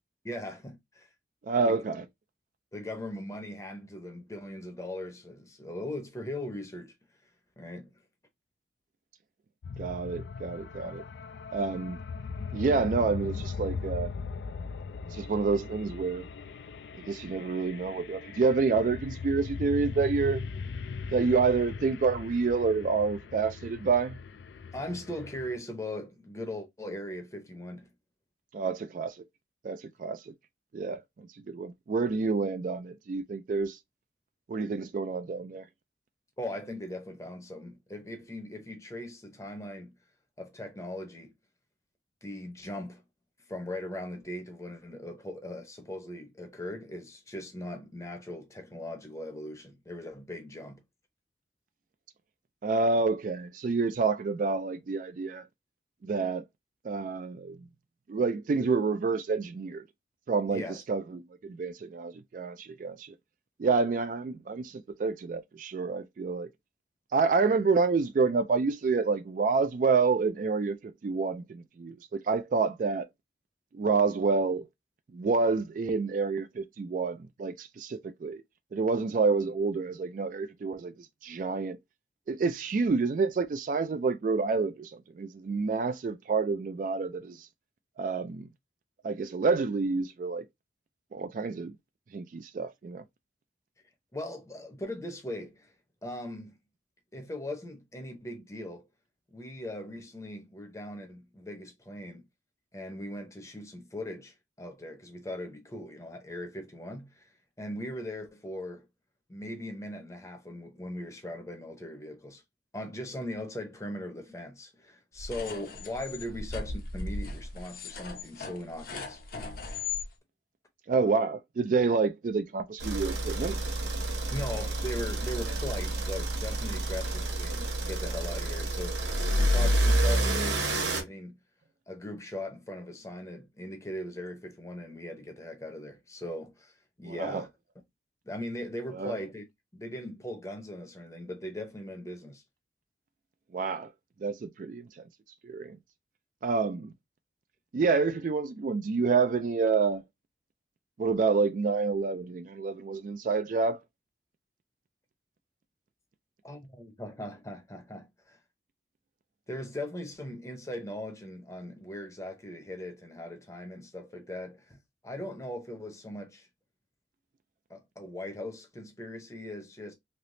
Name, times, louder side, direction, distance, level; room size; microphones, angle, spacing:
voice 1, 0.2-1.1 1.7-1.8 2.7-6.9 7.6-7.9 24.7-27.9 36.4-39.9 40.4-41.3 42.2-43.0 43.5-50.8 60.5-60.8 94.1-95.7 96.0-96.6 97.1-98.9 99.3-102.3 102.7-107.3 107.6-108.9 109.3-112.4 112.7-119.2 124.3-131.4 131.9-137.5 138.2-139.5 139.7-142.4 156.4-158.4 159.5-166.5 167.7-169.9, left 1 dB, 15° left, 0.7 m, -39 dB
voice 2, 1.4-2.0 9.8-11.0 11.5-12.0 12.5-14.1 15.1-16.3 16.9-20.4 21.1-24.2 28.5-29.1 29.6-30.3 30.7-33.8 34.5-35.6 52.6-55.4 56.0-56.4 56.8-57.6 58.1-59.8 60.3-60.6 60.9-63.1 63.6-66.5 67.1-73.1 73.7-74.7 75.1-78.4 78.7-80.9 81.2-81.8 82.3-87.5 88.0-88.5 89.0-90.4 91.1-91.7 92.1-93.0 120.9-123.6 137.1-137.5 138.9-139.2 143.5-143.9 144.2-145.0 145.4-145.8 146.4-146.9 147.7-150.0 151.0-153.8, right 4 dB, 45° right, 0.3 m, -28 dB
sound 1, 9.6-25.6, left 5 dB, 75° left, 0.3 m, -39 dB
sound 2, 115.2-120.1, left 3 dB, 50° left, 0.7 m, -38 dB
sound 3, 122.8-131.0, right 1 dB, 80° right, 0.9 m, -28 dB
3.3 x 2.9 x 2.5 m
head